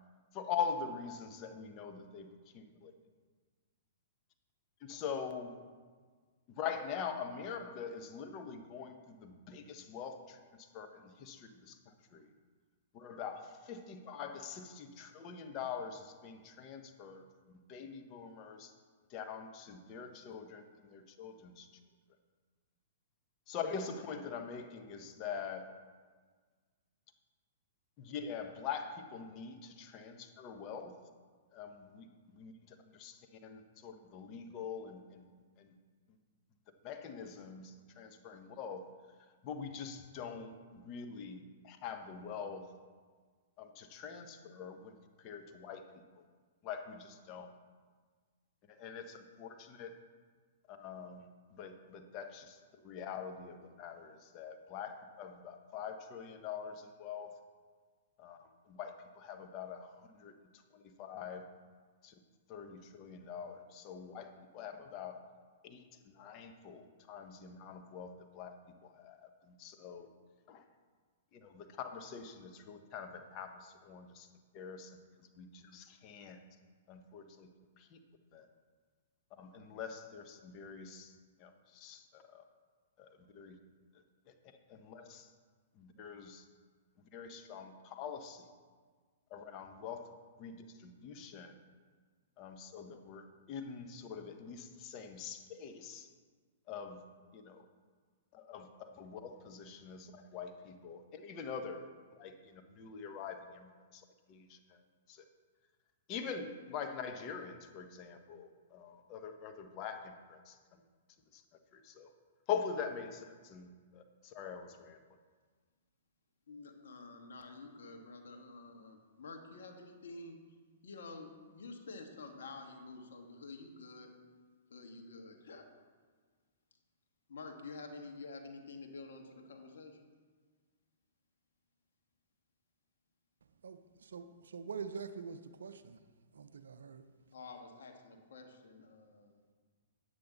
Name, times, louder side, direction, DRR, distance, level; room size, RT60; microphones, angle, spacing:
voice 1, 0.3-2.3 2.5-2.9 4.8-5.6 6.5-12.3 12.9-18.7 19.1-21.7 23.5-25.7 28.0-31.0 31.5-35.2 35.6-35.7 36.8-38.9 39.4-42.7 43.6-46.2 46.6-47.5 48.7-49.9 50.7-57.3 58.2-61.4 62.0-62.1 62.5-65.2 65.6-68.6 68.8-70.1 70.5-70.6 71.3-74.3 74.5-76.4 76.9-77.5 77.8-78.0 78.3-78.5 79.3-82.4 83.0-83.6 84.3-85.3 85.7-86.5 87.0-88.5 89.3-90.1 90.4-91.5 92.4-96.1 96.7-97.0 97.3-97.6 98.3-104.8 105.1-105.2 106.1-110.6 111.3-111.4 111.7-112.1 112.5-115.0, left 6 dB, 35° left, 6 dB, 1.1 m, -44 dB
voice 2, 116.5-120.4 120.8-124.1 124.7-125.7 127.3-130.0 137.3-139.4, left 3 dB, 70° left, 4 dB, 1.4 m, -49 dB
voice 3, 133.6-136.0 136.3-137.0, right 6 dB, 75° right, 11 dB, 0.5 m, -45 dB
9.3 x 8.6 x 4.0 m, 1.5 s
hypercardioid pair, 115°, 0 cm